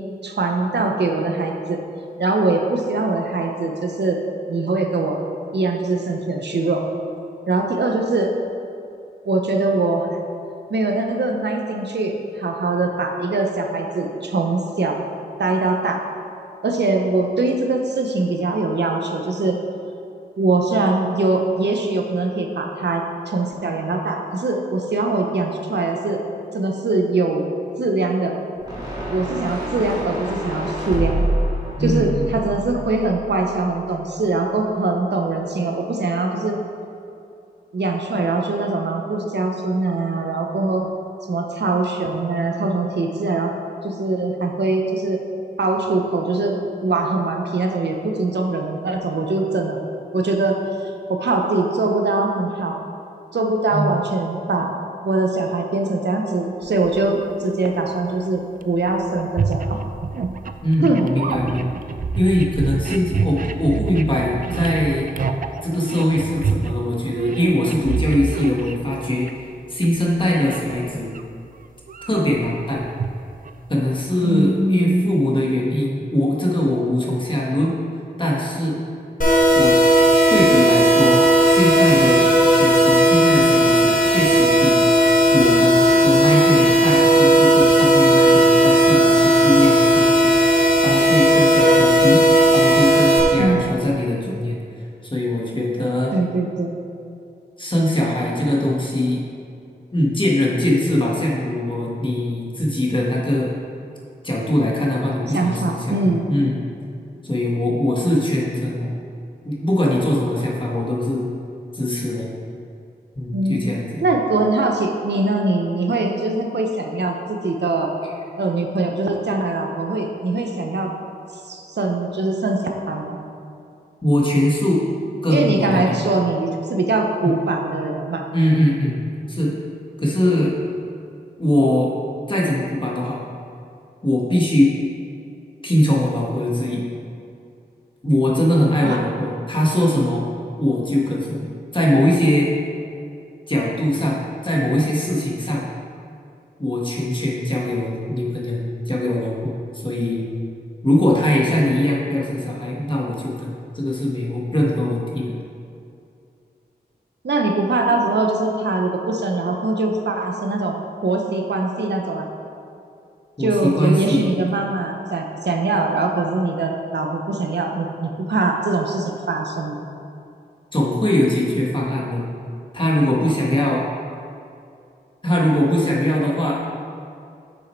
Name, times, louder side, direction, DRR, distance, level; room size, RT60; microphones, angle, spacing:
voice 1, 0.2-1.8 2.2-4.2 4.5-5.2 5.5-6.8 7.5-8.3 9.2-10.2 10.7-15.0 15.4-16.0 16.6-19.6 20.4-26.2 26.5-27.5 27.8-28.3 29.1-31.2 31.8-36.6 37.7-40.9 41.3-43.5 43.8-45.2 45.6-46.5 46.8-49.8 50.1-52.8 53.3-54.7 55.0-59.8 60.8-61.1 74.2-75.1 93.4-93.7 96.1-96.8 105.3-106.3 113.3-113.6 114.0-117.9 118.4-120.9 121.5-123.2 125.3-128.2 138.8-139.0 157.2-162.3 163.4-169.8, right 2 dB, 80° right, 3 dB, 0.7 m, -22 dB
sound 1, 28.6-33.9, right 1 dB, 20° right, 1.9 m, -27 dB
voice 2, 31.8-32.3 53.7-54.0 60.6-61.7 62.2-65.1 65.6-71.1 72.0-72.8 73.7-77.7 78.2-78.8 79.5-79.8 80.3-84.8 85.3-90.3 90.8-92.2 92.5-94.6 95.0-96.1 97.6-99.2 99.9-103.5 104.2-106.6 107.2-108.9 109.4-111.3 111.7-112.3 113.2-114.0 124.0-124.8 125.2-126.0 127.2-127.4 128.3-129.0 129.3-129.5 130.0-130.5 131.4-131.9 132.3-133.2 134.0-134.7 135.6-136.8 138.0-140.3 140.6-141.5 141.7-142.5 143.5-145.7 146.6-148.6 148.9-150.2 150.8-155.3 163.4-164.2 170.7-172.2 172.7-173.9 175.2-176.6, left 1 dB, 30° left, -3 dB, 1.4 m, -21 dB
sound 2, 56.7-57.1 58.6-58.7 59.0-69.4 69.8-71.2 71.6-73.6, right 5 dB, 55° right, 0.4 m, -27 dB
sound 3, 79.2-93.2, right 1 dB, 50° left, 1.3 m, -15 dB
6.4 x 6.2 x 4.4 m, 2.5 s
wide cardioid pair, 85°, 17 cm